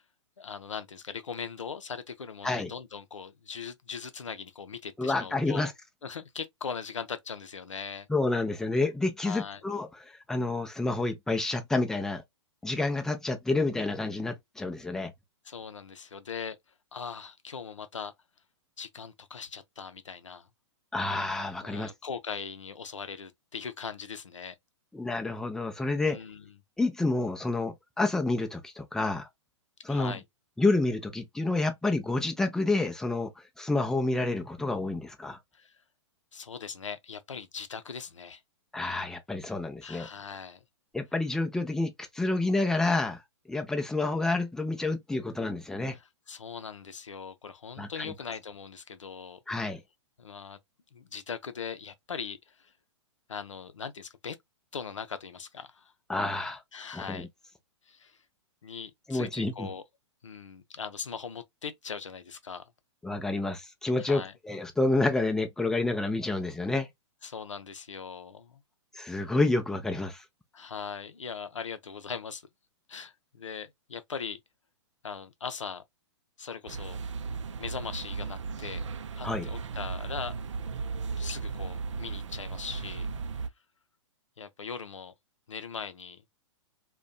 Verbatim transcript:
あの、なんていうんすか、レコメンドされてくるもので、はい。どんどんこう、じゅ数珠繋ぎにこう見てってし分まうと、かります。結構な時間経っちゃうんですよね。そうなんですよね。で、気づくはい。と、あの、スマホいっぱいしちゃったみたいな、時間が経っちゃってるみたいな感じになっちゃうんですよね。そうなんですよ。で、ああ、今日もまた時間溶かしちゃったみたいな、ああ、分かりまうん、す。後悔に襲われるっていう感じですね。なるほど。それうで、ん。いつもその、朝見る時とか、その、はい。夜見る時っていうのはやっぱりご自宅で、その、スマホを見られることが多いんですか？そうですね、やっぱり自宅ですね。ああ、やっぱりそうなんですね。はい。やっぱり状況的にくつろぎながら、やっぱりスマホがあると見ちゃうっていうことなんですよね。そうなんですよ。これほん分とに良くないかります。と思うんですけど、はい。まあ、自宅でやっぱり、あの、なんていうんすか、ベッドの中と言いますか、ああ、分かはい。ります。に、気持ついつちいい。いこう、うん、あの、スマホ持ってっちゃうじゃないですか。分かります。気持ちよくはい。て、布団の中で寝っ転がりながら見ちゃうんですよね。そうなんですよ。すごいよく分かります。はい。いや、ありがとうございます。で、やっぱり、あの、朝、それこそ目覚ましが鳴って、はっはい。て起きたら、すぐこう見に行っちゃいますし。やっぱ夜も寝る前に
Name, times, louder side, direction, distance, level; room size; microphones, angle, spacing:
voice 1, 0.4-5.7 6.0-8.1 9.2-9.6 15.4-16.6 16.9-18.1 18.8-20.5 21.6-24.6 26.0-26.6 29.9-30.2 35.5-35.8 36.3-38.4 39.8-40.6 45.9-49.4 50.2-50.6 50.9-52.7 53.3-54.4 54.7-55.9 56.7-57.3 57.9-58.2 58.6-59.8 60.2-62.6 64.0-64.3 67.2-68.6 70.5-72.4 72.9-74.4 75.0-75.8 76.4-77.0 77.6-78.8 79.2-80.3 81.2-83.1 84.4-85.1 85.5-86.2, left 6 dB, 85° left, 0.5 m, -40 dB
voice 2, 5.0-5.7 8.1-12.2 12.6-15.1 20.9-21.9 24.9-26.2 26.8-29.3 29.8-30.1 30.6-33.3 33.6-35.4 38.7-40.1 40.9-43.2 43.5-46.0 47.8-47.9 49.5-49.8 56.1-56.6 56.9-57.3 59.1-59.7 63.0-66.9 68.9-70.2 79.2-79.5, left 2 dB, 5° left, 0.4 m, -29 dB
sound 1, 76.7-83.5, right 5 dB, 80° right, 0.4 m, -36 dB
2.6 x 2.2 x 2.3 m
hypercardioid pair, 115°, 15 cm